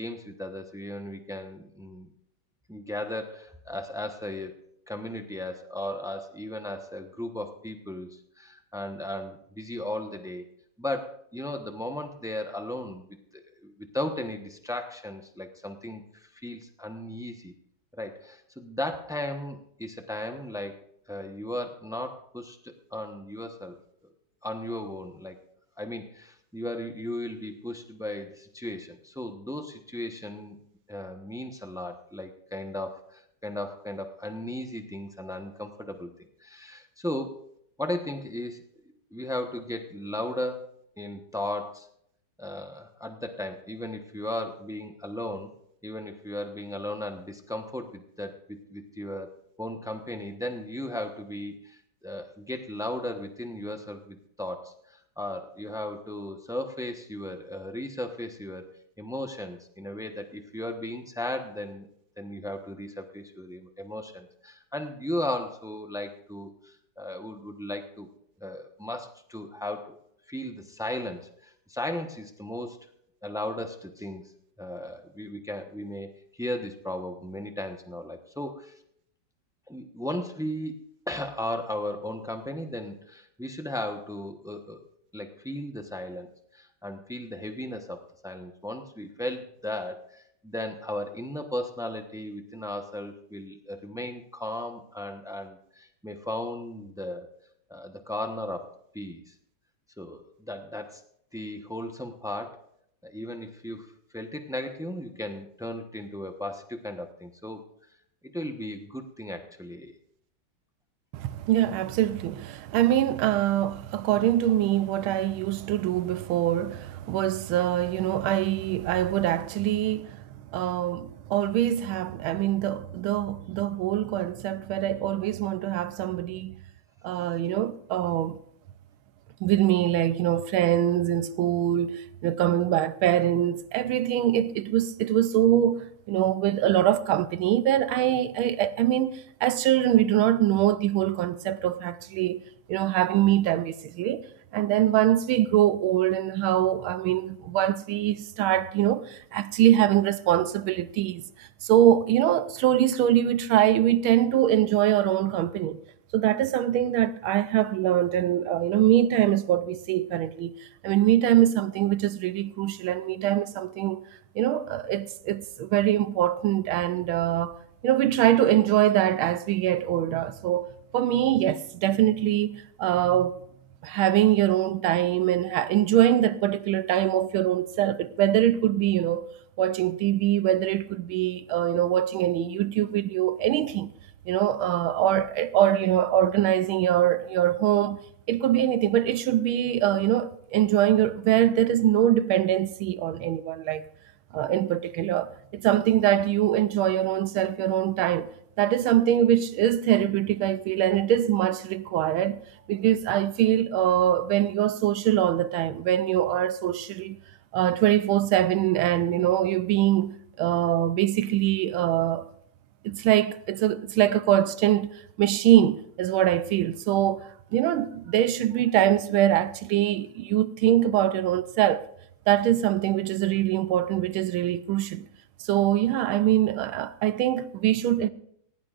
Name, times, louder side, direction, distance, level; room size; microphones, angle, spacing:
voice 1, 0.0-2.1 2.7-4.5 4.9-10.4 10.8-13.1 13.3-17.5 18.0-20.7 21.1-23.8 24.4-25.4 25.8-30.6 30.9-36.1 36.4-37.4 37.8-38.6 39.1-40.7 41.0-41.9 42.4-45.5 45.8-49.3 49.6-58.7 59.0-61.9 62.2-68.1 68.4-70.0 70.3-72.8 73.2-74.3 74.6-78.7 79.7-84.8 85.1-97.3 97.7-99.3 100.0-101.0 101.3-102.6 103.0-107.6 108.3-109.9, left 1 dB, 5° right, 0.5 m, -36 dB
voice 2, 111.1-120.2 120.5-126.6 127.0-128.4 129.4-142.4 142.7-144.2 144.5-155.8 156.1-160.5 160.8-164.1 164.4-167.6 167.8-170.7 170.9-173.4 173.8-179.3 179.6-183.9 184.3-188.0 188.3-193.8 194.3-198.3 198.6-202.4 202.7-207.2 207.5-212.3 212.8-214.9 215.2-221.9 222.3-225.0 225.4-228.1, right 12 dB, 90° right, 1.5 m, -23 dB
19.0 x 17.0 x 2.5 m
omnidirectional pair, 2.2 m